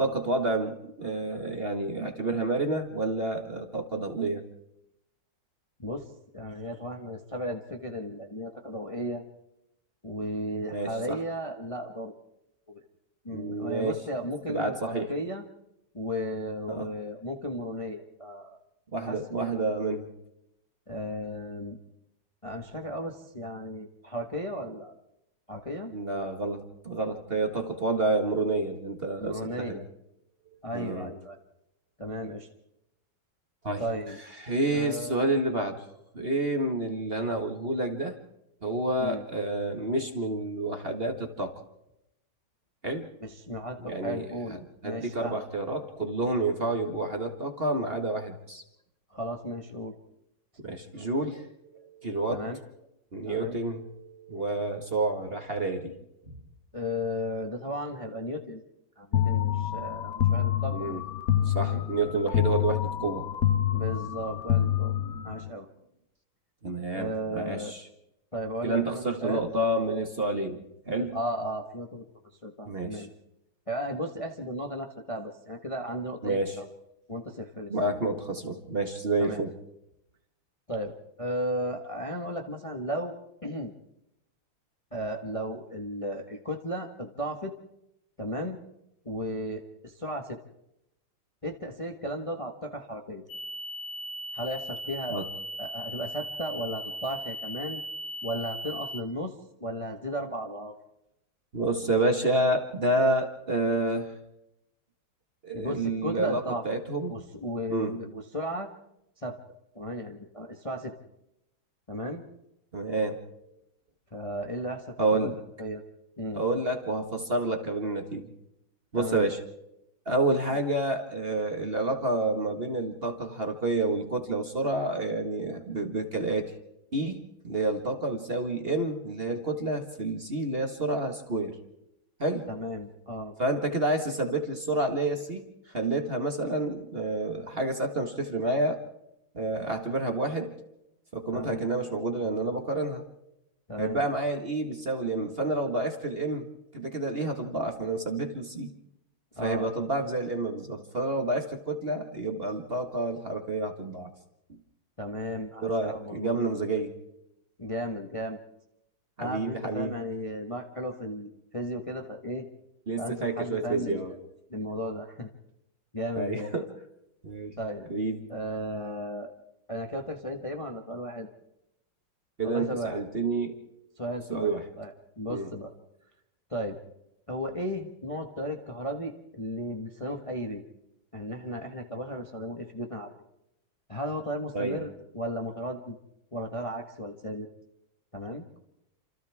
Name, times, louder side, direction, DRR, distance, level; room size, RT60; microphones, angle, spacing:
voice 1, 0.0-4.4 10.7-11.2 13.3-14.0 14.5-15.1 16.7-16.9 18.9-20.1 25.9-29.8 30.7-31.1 33.6-33.8 34.4-35.9 36.1-38.2 38.6-41.6 42.8-43.1 43.9-48.6 50.6-52.5 53.1-56.0 56.3-56.4 60.7-61.0 61.4-63.3 65.0-65.1 66.6-67.9 68.6-71.2 72.7-73.1 76.2-76.6 77.7-79.5 95.1-95.3 101.5-104.1 105.4-107.2 107.7-107.9 112.7-113.2 115.0-115.4 116.3-118.3 118.9-119.4 120.1-126.5 126.9-131.6 132.2-132.5 133.4-138.8 139.3-140.5 141.1-143.0 143.8-146.5 146.7-148.8 149.4-154.1 155.6-156.9 159.2-160.0 162.9-164.1 166.2-166.7 167.2-167.6 167.9-168.3 172.4-173.6 174.3-174.7 175.3-175.5 184.5-184.8, right 2 dB, 30° right, 4 dB, 1.8 m, -29 dB
voice 2, 6.3-9.2 10.0-12.1 12.7-12.8 13.2-15.4 15.9-18.6 19.1-19.5 20.9-21.8 22.4-24.9 25.5-25.9 29.2-29.8 30.6-31.4 32.0-32.5 33.8-34.2 34.7-35.2 39.0-39.2 43.2-44.6 44.8-45.4 49.1-49.9 52.3-52.6 53.2-53.6 56.7-58.6 59.0-60.8 61.6-61.8 63.7-64.9 65.2-65.7 66.9-67.7 68.3-69.5 71.1-72.0 72.4-73.1 73.7-76.6 77.1-77.7 79.2-79.4 80.7-83.1 83.4-83.7 84.9-87.5 88.2-88.6 89.0-90.4 91.4-93.2 94.3-95.2 95.6-97.8 98.2-99.3 99.6-100.7 105.5-106.6 107.1-108.7 109.2-109.4 109.7-110.9 111.9-112.2 114.1-115.0 115.2-115.3 115.6-115.8 116.2-116.4 118.9-119.3 132.5-133.3 141.3-141.7 143.7-144.1 149.4-149.7 155.0-156.4 157.6-158.4 159.2-162.4 163.0-164.1 164.5-165.3 165.9-166.5 167.6-167.9 168.3-169.3 169.7-171.3 172.4-173.0 174.0-175.7 176.5-176.8 177.3-180.6 181.1-183.1 183.9-185.9 186.3-187.5 188.1-188.4, equal, 15° left, 3 dB, 1.4 m, -35 dB
sound 1, 59.1-65.5, left 11 dB, 55° left, 1.1 m, -27 dB
sound 2, 93.3-99.0, equal, 80° left, 2.7 m, -38 dB
29.0 x 27.0 x 3.6 m, 0.83 s
omnidirectional pair, 2.3 m